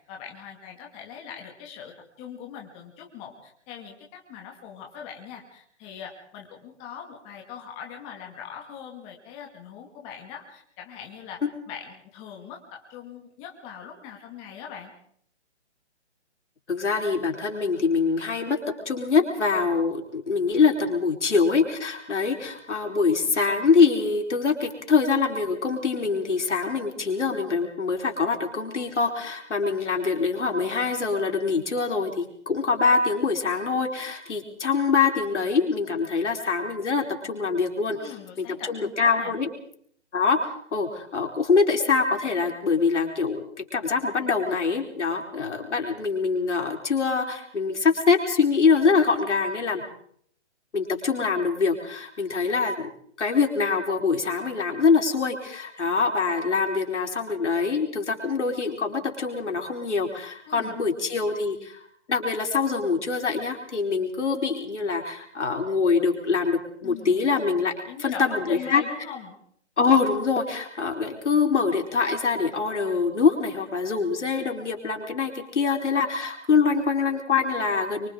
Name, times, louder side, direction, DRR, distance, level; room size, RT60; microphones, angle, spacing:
voice 1, 0.1-11.4 11.7-14.9 37.9-39.4 60.5-60.8 66.8-67.3 67.9-69.4, left 8 dB, 20° left, 0 dB, 2.3 m, -41 dB
voice 2, 16.7-18.6 18.8-39.5 40.1-49.8 50.7-52.9 53.2-67.7 68.0-68.8 69.8-78.1, left 5 dB, 80° left, 2 dB, 4.6 m, -24 dB
28.5 x 24.5 x 3.9 m, 0.64 s
hypercardioid pair, 155°, 35 cm